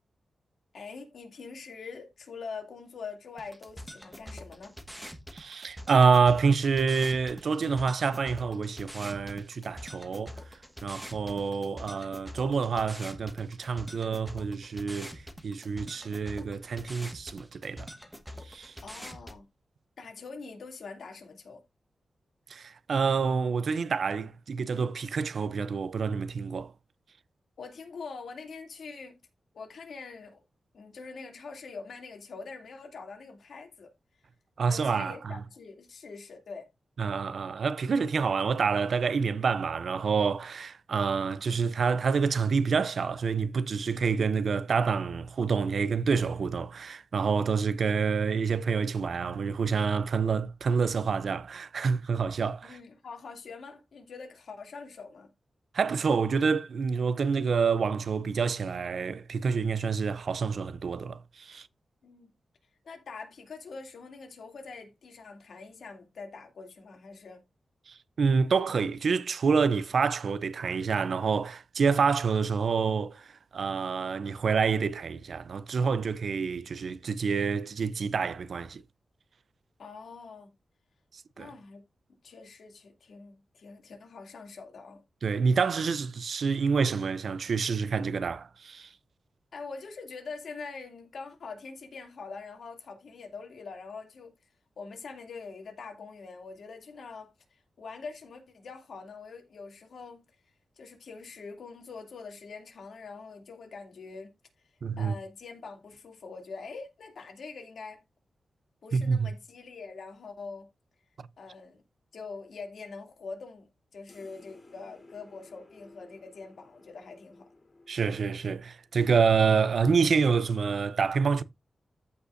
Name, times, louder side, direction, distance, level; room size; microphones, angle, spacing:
voice 1, 0.7-4.8 18.8-19.5 20.0-21.6 27.6-29.2 29.5-30.4 30.7-33.9 34.7-36.7 52.6-55.3 62.0-62.3 62.8-67.4 79.8-80.5 81.4-81.8 82.2-85.0 89.5-94.4 94.8-100.2 100.8-104.3 105.0-108.0 108.8-110.7 111.4-111.8 112.1-117.5, left 4 dB, 75° left, 2.4 m, -44 dB
metal factory, 3.4-19.4, equal, 5° right, 1.3 m, -45 dB
voice 2, 5.3-10.3 10.8-15.1 15.4-17.9 18.5-18.7 22.5-26.7 34.6-35.4 37.0-52.8 55.7-61.7 67.9-73.3 73.5-78.8 81.4-81.5 85.2-88.9 104.8-105.1 108.9-109.3 117.9-121.4, right 5 dB, 65° right, 0.5 m, -27 dB
sound 1, 114.1-119.0, left 2 dB, 35° left, 3.5 m, -55 dB
14.5 x 5.4 x 2.5 m
wide cardioid pair, 105°, 0 cm